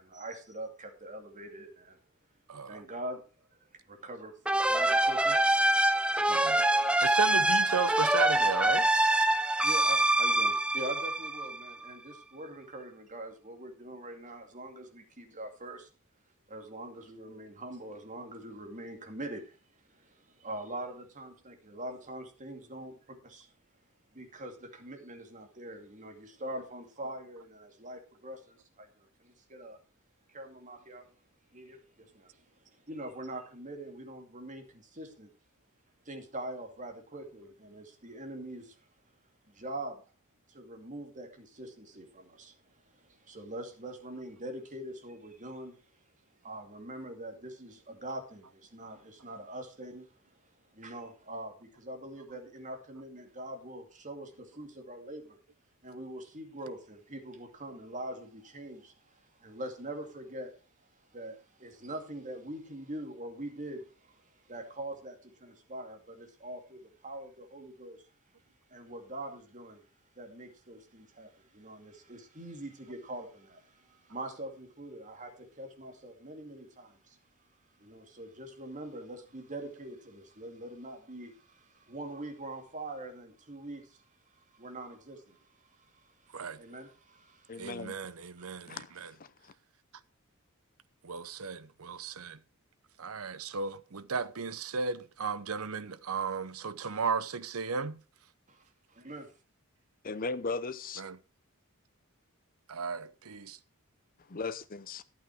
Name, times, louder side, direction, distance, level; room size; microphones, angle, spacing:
voice 1, 0.0-2.0 2.6-3.2 3.5-7.0 9.6-15.9 16.5-19.6 19.9-23.5 24.1-29.8 30.3-31.1 31.5-35.3 36.1-38.8 39.5-40.0 40.5-45.8 46.4-50.1 50.7-55.4 55.8-60.6 61.1-68.0 68.7-69.8 70.2-77.2 77.8-84.0 84.5-87.8 88.4-88.6 98.5-98.6 98.9-99.3, right 1 dB, 35° right, 2.4 m, -44 dB
voice 2, 2.5-2.8 6.3-6.6 7.0-8.9 86.3-86.6 87.6-89.1 91.0-92.4 93.0-98.0 101.0-101.2 102.7-103.6, right 5 dB, 80° right, 0.8 m, -35 dB
sound 1, 4.5-11.9, right 1 dB, 5° right, 0.5 m, -25 dB
voice 3, 87.5-88.0 88.7-88.9 89.4-89.5 100.0-101.0 104.3-105.0, left 4 dB, 40° left, 0.7 m, -36 dB
12.0 x 8.7 x 4.6 m
head